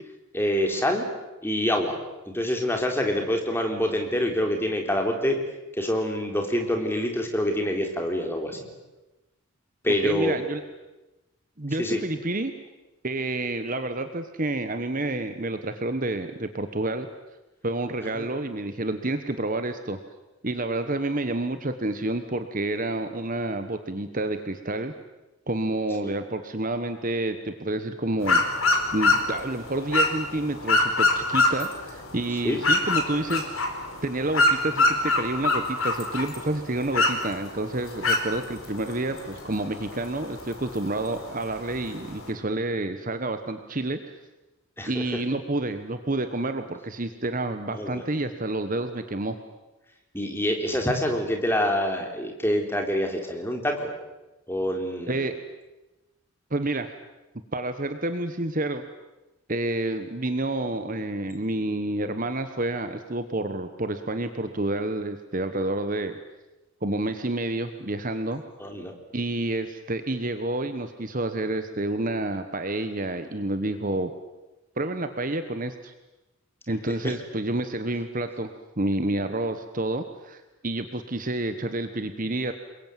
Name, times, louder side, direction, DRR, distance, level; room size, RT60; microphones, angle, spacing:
voice 1, 0.3-1.1 1.4-1.9 2.3-5.4 5.7-8.6 9.8-10.4 11.8-12.0 18.2-18.4 32.4-32.6 44.8-45.0 47.7-48.0 50.1-53.8 54.5-55.3 68.6-68.9, left 1 dB, 10° left, 3 dB, 3.6 m, -26 dB
voice 2, 9.9-10.6 11.6-12.5 13.0-17.1 17.6-20.0 20.4-24.9 25.5-28.4 28.9-33.5 34.0-44.2 44.9-49.4 55.1-55.3 56.5-57.0 57.5-58.8 59.5-66.2 66.8-68.4 69.1-74.1 74.8-75.9 76.7-78.5 78.8-82.5, right 2 dB, 35° right, 8 dB, 1.2 m, -29 dB
sound 1, 28.2-42.3, left 2 dB, 70° left, 4.7 m, -26 dB
28.0 x 22.5 x 9.2 m, 1.1 s
head